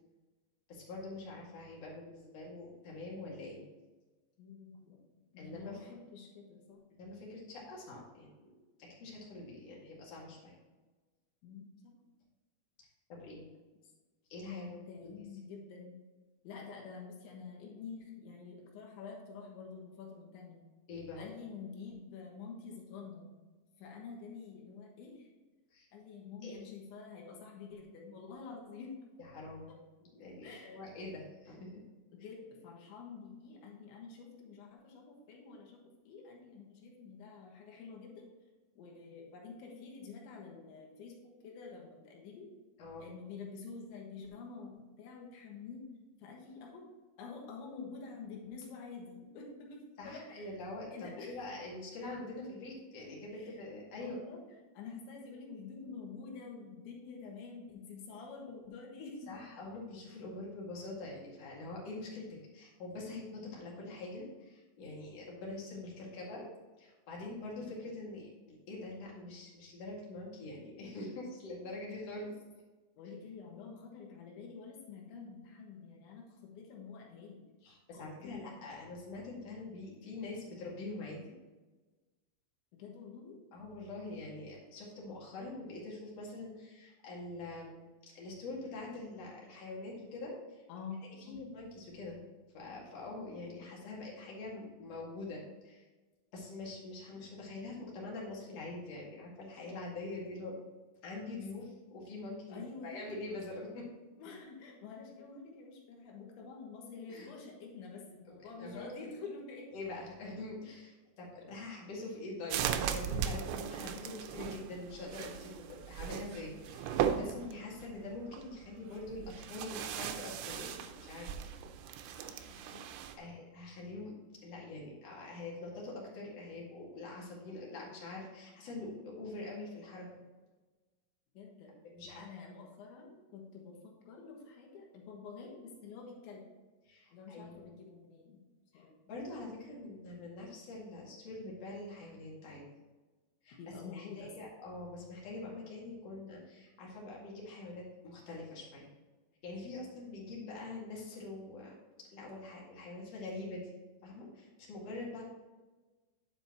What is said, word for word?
بس برضه مش عارفة هيبقى بالنسبة له تمام ولا ايه. إمم، يعني هو إنما ما ف حبّش كده صح؟ إنما فكرة شقة صعب يعني، أكيد مش هيدخل البيت يعني هيبقى صعب شوية. إمم، صح. طب إيه، بس إيه الحيوان آآ تمام الأساسي؟ جدًا. لأ ده ده بُصّي أنا ابني خ يعني اقترح عليَّ اقتراح برضه من فترة تانية، إيه بقى؟ قال لي نجيب مانكي صغنّن، فأنا جالي اللي هو إيه؟ قال لي: "يا مامي أنا إيه؟ شايفاه هيبقى صاحبي جدًا." والله العظيم. يا حرام! يعني اللي هو إيه ده؟ جد فرحان بيه، قال لي: "أنا شُفته." مش عارفة شافه في فيلم والّا شافه في إيه، قال لي: "أنا شايف إن ده حاجة حلوة جدًا." وبعدين كان في فيديوهات على الفيسبوك كده لمّا بتقلّبي، آه، إنه بيلبّسوه زي بيجامة وبتاع وتحمّيه، فقال لي: "أهو، أهو، أهو موجود عند الناس وعادي." ف صح، اللي هو إيه طب ده؟ إيه بقى المشكلة عندنا في البيت؟ يعني كده، كده أيوه. والله أنا حاسّاه عايز يقول لي وهدومه موجودة والدنيا تمام، أنتِ مصعّبة الموضوع ليه؟ صح، هُم بيشوفوا الأمور ببساطة يعني، فاللي هو إيه مشكلتِك؟ هو بس هيتنطط على كل حاجة، يعني ربنا يستر من الكركبة، وبعدين برضه فكرة إن إيه ده لأ مش مش لدرجة monkey يعني مش للدرجة دي خالص. باقول لِك إيه، عمرها ما خطرت على بالي ولا سمعتها من حد، يعني أنا اتخضيت لمّا هو قالها لي. بس على فكرة لأ، أنا سمعت إن فعلًا بي في ناس بتربيهم عادي. بجد والله! آه والله، يعني شُفت مؤخرًا بقيت أشوف مثلًا ال الstore بتاعة ال الحيوانات وكده، آه، بالاقي آه. فيه monkeys وكده، ف فآه يعني حاساها بقت حاجة م موجودة، بس مش مش ح مش متخيلاها في مجتمعنا المصري العادي يعني، عارفة الحياة العادية دي اللي هو عندي ضيوف صح. وفي monkey في البيت، أيوه. فهيعمل إيه مثلًا؟ ما أنا عشان كده باقول لِك هي مش في ح مجتمعنا المصري، هي في جوّه شقتنا بس الموضوع مش راضي يدخل إيه بالي. بقى؟ طب ده هاحبسه في إيه طيب؟ يعني مثلًا ساعات باقول هاحبسه كتير جدًا مش هاقدر أسيبه، طب هاعملها إزاي؟ بس حاسة إن ده ممكن يخلّي برضه الأطفال تخاف أكتر يعني، مش عارفة. آآ هاخلّيهم لأ يعني آآ هيتنططوا أكتر، هيبقوا لأ عصبيين، لأ مش عارفة، حاسة إنه over أوي في الحركة، جدًا. مش لأ حابة. أنا مؤخرًا كنت بافكّر له في حاجة الببغاء بس اللي هو بيتكلم، اللي هو مش عارفة أيوه. بنجيبه منين بصراحة. برضه على فكرة من من نفس الstore اللي بتبيع الحيوانات عادي، بيبقى بس موجود محتاجة أصلًا. آه، بس محتاجة بقى مكان يكون عارفة بقى بيجيب حيوانات مختلفة شوية، يعني في أصلًا بيجيب بقى نسر و لأ والح والحيوانات الغريبة دي، فاهمة؟ مش مجرد بقى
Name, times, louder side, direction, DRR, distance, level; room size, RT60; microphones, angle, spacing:
voice 1, 0.7-3.7 5.4-5.8 7.0-8.5 8.8-10.5 13.1-13.5 14.3-15.2 20.9-21.2 25.7-25.9 26.4-26.6 29.3-29.7 30.0-31.8 42.8-43.1 50.0-50.9 51.2-54.2 59.3-62.3 62.5-66.5 66.8-72.3 77.6-81.3 83.5-87.9 88.1-90.6 91.2-92.2 92.5-95.8 96.3-100.6 101.0-103.9 107.1-107.3 108.5-108.9 109.7-121.3 123.2-124.1 124.4-130.1 131.9-132.2 136.9-137.7 138.7-142.6 143.4-143.6 143.8-148.9 149.4-151.8 152.1-153.7 154.0-155.2, left 2 dB, 45° left, -3 dB, 2.4 m, -44 dB
voice 2, 4.4-5.0 5.3-6.8 11.4-11.9 14.3-16.0 16.4-20.6 21.2-23.4 23.8-25.3 25.9-29.0 30.4-30.8 32.1-38.3 38.8-42.5 43.0-45.9 46.2-46.9 47.2-50.6 50.9-51.4 53.3-53.6 54.0-54.4 54.8-59.4 60.1-60.2 63.4-63.6 67.4-67.8 73.0-77.4 77.9-78.7 82.7-83.4 90.7-91.4 93.6-94.0 101.5-101.7 102.5-103.3 104.2-109.8 113.5-113.6 117.4-117.7 122.1-122.9 123.2-123.3 131.4-131.8 132.1-136.5 137.1-138.4 138.7-139.0 143.6-144.3 145.4-145.6, left 5 dB, 85° left, -1 dB, 3.8 m, -48 dB
sound 1, 112.5-123.2, right 9 dB, 80° right, 2.4 m, -38 dB
10.5 x 7.1 x 2.9 m, 1.2 s
omnidirectional pair, 5.2 m